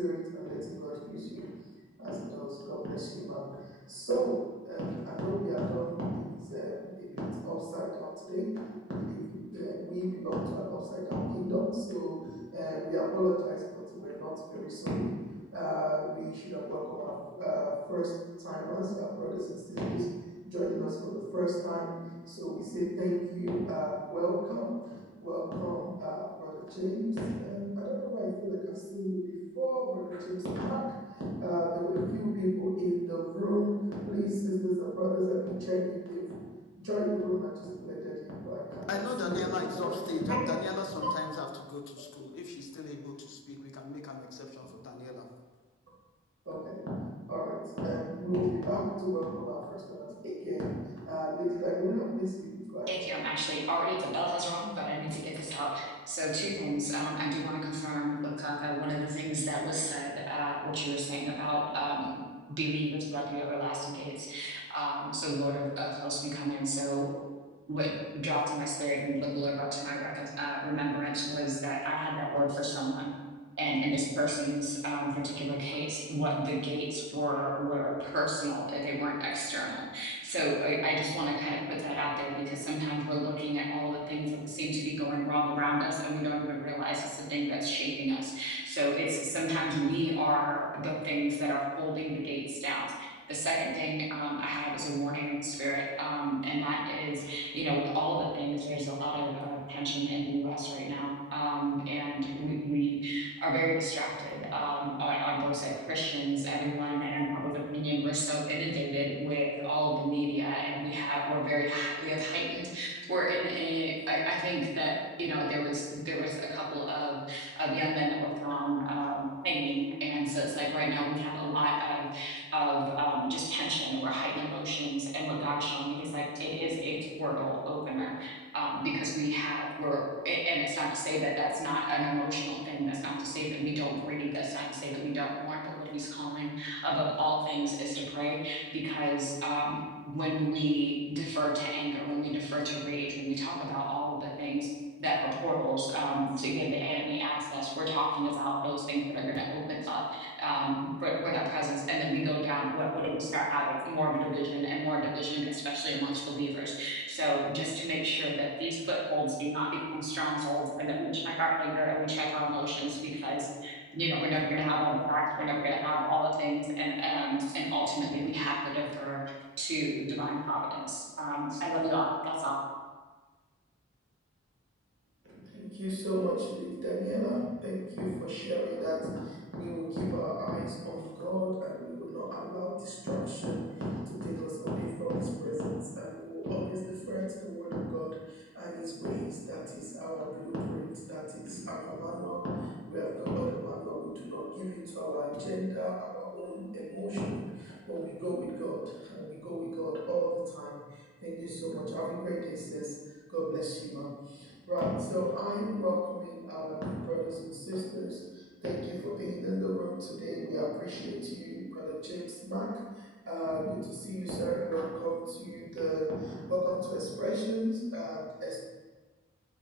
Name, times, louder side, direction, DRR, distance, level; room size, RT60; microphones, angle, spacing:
voice 1, 0.0-1.5 2.0-3.6 3.9-4.3 4.6-8.5 8.9-12.1 12.5-15.1 15.5-18.1 18.4-20.0 20.4-21.9 22.3-30.8 31.1-33.7 34.0-36.2 36.8-40.6 46.5-46.8 47.3-50.7 51.1-53.0 175.5-185.7 186.0-200.8 201.2-202.9 203.3-212.7 213.0-218.6, equal, 90° right, -5 dB, 0.9 m, -34 dB
voice 2, 38.9-45.3, left 3 dB, 75° left, 5 dB, 0.3 m, -37 dB
voice 3, 52.9-62.2 62.6-67.1 67.7-73.1 73.6-114.9 115.2-144.7 145.0-172.6, right 1 dB, 60° right, -5 dB, 0.8 m, -32 dB
2.4 x 2.3 x 3.7 m, 1.3 s
head